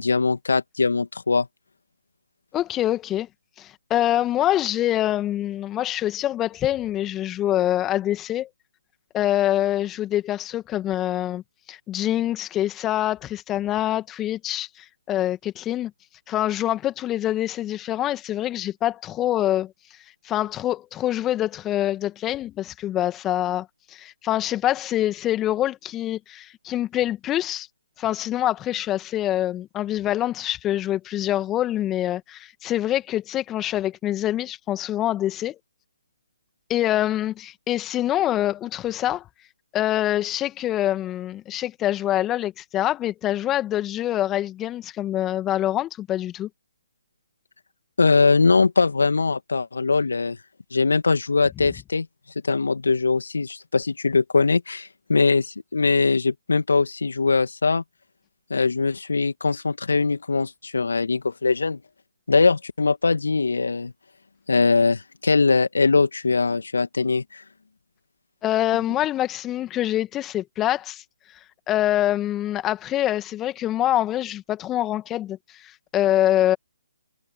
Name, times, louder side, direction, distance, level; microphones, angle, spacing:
voice 1, 0.0-1.5 48.0-50.4 50.7-52.1 52.4-57.8 58.5-61.8 62.3-63.9 64.5-67.4, left 4 dB, 70° left, 2.3 m, -21 dB
voice 2, 2.5-3.3 3.6-8.5 9.1-11.4 11.7-15.9 16.3-19.7 20.2-27.7 28.0-35.6 36.7-39.2 39.7-46.5 68.4-71.0 71.7-76.6, left 13 dB, 15° left, 2.0 m, -25 dB
figure-of-eight pair, 140°, 0 cm